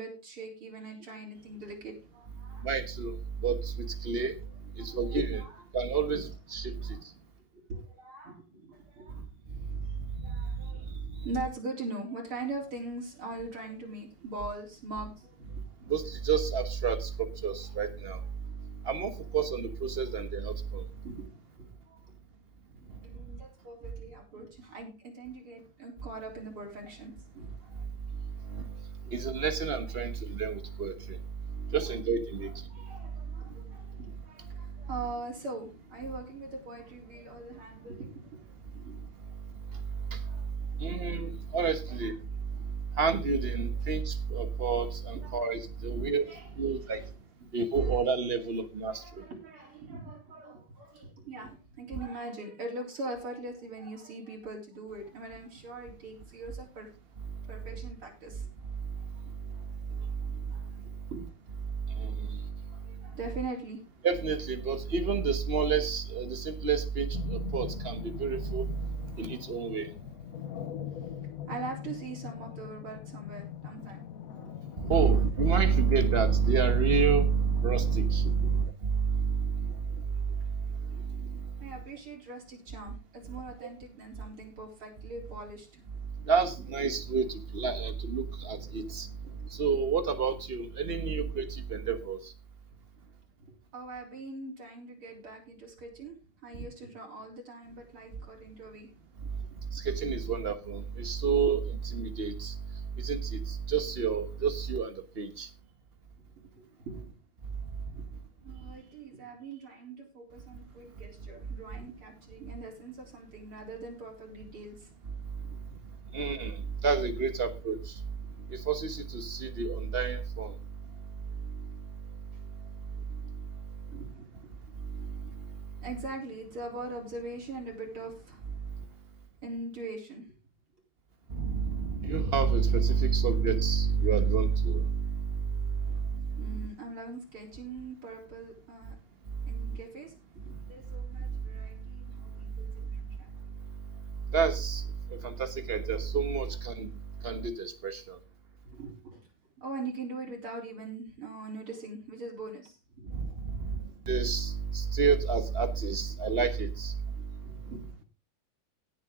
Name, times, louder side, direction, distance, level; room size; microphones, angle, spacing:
voice 1, 0.0-2.7 4.8-5.6 6.1-6.3 6.7-7.0 7.5-9.2 9.9-10.9 11.2-15.9 21.0-21.3 21.6-22.1 22.7-27.9 29.1-29.2 32.4-38.6 38.8-39.0 40.2-41.1 41.9-42.1 45.1-45.5 45.8-47.1 47.4-47.5 48.9-56.9 57.4-58.5 59.1-59.6 60.0-60.1 60.5-60.8 61.1-61.3 62.0-62.1 62.7-64.0 71.5-74.1 74.3-74.5 74.8-74.9 78.0-78.1 78.4-78.6 79.4-79.5 81.0-81.3 81.6-85.8 89.2-89.3 91.1-91.2 93.5-96.2 96.4-98.9 99.5-99.8 106.4-107.1 107.9-108.0 108.4-114.9 123.9-124.5 125.8-128.4 129.4-130.3 135.9-136.0 136.4-139.0 139.5-143.3 148.7-149.3 149.6-153.3 153.6-153.8 157.4-158.1, right 3 dB, 85° right, 4.6 m, -42 dB
voice 2, 2.6-4.3 4.8-5.4 5.7-6.7 15.9-17.1 17.4-18.2 18.9-20.8 28.5-28.6 29.1-31.2 31.6-32.5 40.1-40.2 40.8-42.1 43.0-46.2 46.6-47.0 47.5-49.0 62.0-62.4 64.0-68.6 69.2-69.9 74.8-79.7 83.6-83.7 86.3-89.1 89.5-92.2 99.7-102.5 103.0-105.5 116.1-116.5 116.8-117.9 118.5-120.5 125.0-125.1 131.4-135.4 136.1-136.5 144.3-144.8 145.2-146.9 147.2-148.2 153.1-156.9, right 5 dB, 35° right, 1.3 m, -29 dB
sound 1, 67.1-78.7, left 9 dB, 55° left, 1.1 m, -41 dB
17.5 x 6.9 x 3.7 m
omnidirectional pair, 2.3 m